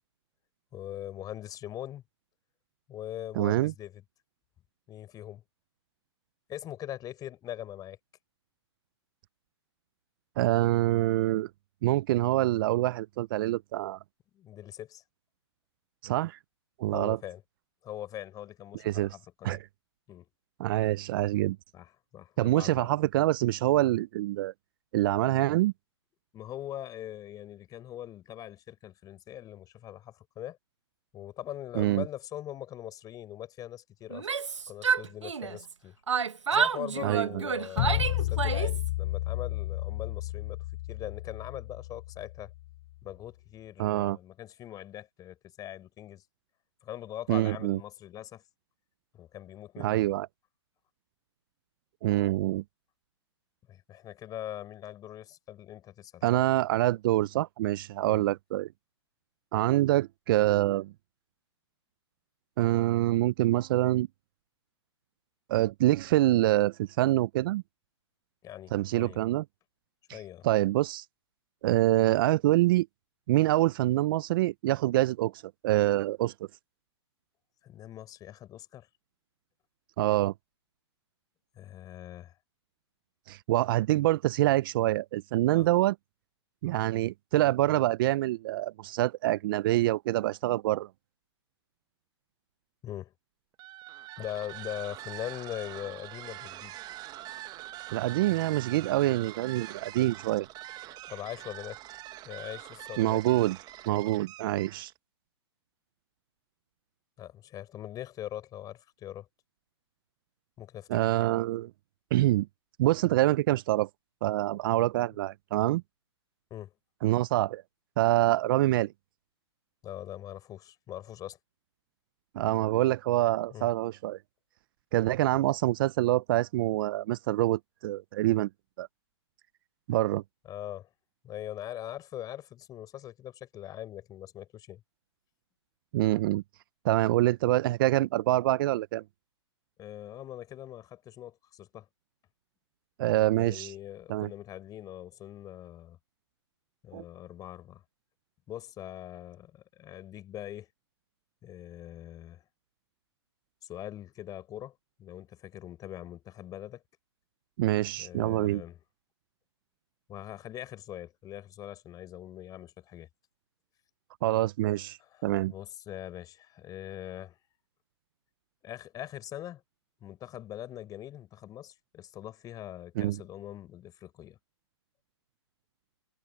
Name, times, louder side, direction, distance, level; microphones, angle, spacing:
voice 1, 0.7-2.0 2.9-4.0 4.9-5.4 6.5-8.0 14.3-15.0 16.9-17.4 17.8-19.6 20.1-20.3 21.7-22.9 26.3-30.6 31.1-34.3 34.7-35.9 36.5-40.6 40.9-42.5 43.0-46.2 46.8-48.4 49.1-50.1 53.7-56.4 58.0-58.2 68.4-69.2 70.1-70.5 77.6-78.9 81.6-82.3 85.5-85.7 92.8-93.1 94.2-96.7 100.9-101.8 102.2-103.2 107.2-109.3 110.6-110.9 116.5-116.7 119.8-121.4 123.5-123.7 130.5-130.9 131.2-134.8 139.8-141.9 143.3-146.0 146.8-147.8 148.5-150.7 151.4-152.4 153.7-154.7 155.0-156.8 158.0-158.8 160.1-163.1 165.1-167.4 168.6-169.6 170.0-174.4, left 12 dB, 25° left, 7.4 m, -42 dB
voice 2, 3.3-3.7 10.4-11.5 11.8-14.0 16.0-16.4 16.8-17.2 18.8-19.2 19.4-19.6 20.6-21.6 22.4-24.5 24.9-25.7 31.7-32.0 37.0-37.4 43.8-44.2 47.3-47.8 49.8-50.3 52.0-52.6 56.2-58.7 59.5-60.9 62.6-64.1 65.5-67.6 68.7-69.4 70.1-70.2 70.4-71.0 71.6-72.9 73.3-76.3 80.0-80.3 83.3-86.0 86.6-90.9 97.9-100.5 103.0-103.6 103.9-104.9 110.9-111.7 112.1-112.5 112.8-113.9 114.2-115.8 117.0-117.6 118.0-118.9 122.3-124.2 124.9-128.5 128.8-128.9 129.9-130.2 135.9-136.4 136.8-139.0 143.0-143.7 144.1-144.3 146.9-147.0 157.6-158.6 164.2-165.5 173.0-173.2, right 16 dB, 50° right, 0.7 m, -26 dB
Yell, 34.1-35.7 36.1-38.9, right 6 dB, 90° right, 1.5 m, -29 dB
sound 1, 37.8-42.8, left 18 dB, 50° left, 6.7 m, -32 dB
sound 2, 93.5-105.0, right 15 dB, 25° right, 1.8 m, -44 dB
hypercardioid pair, 130°, 15 cm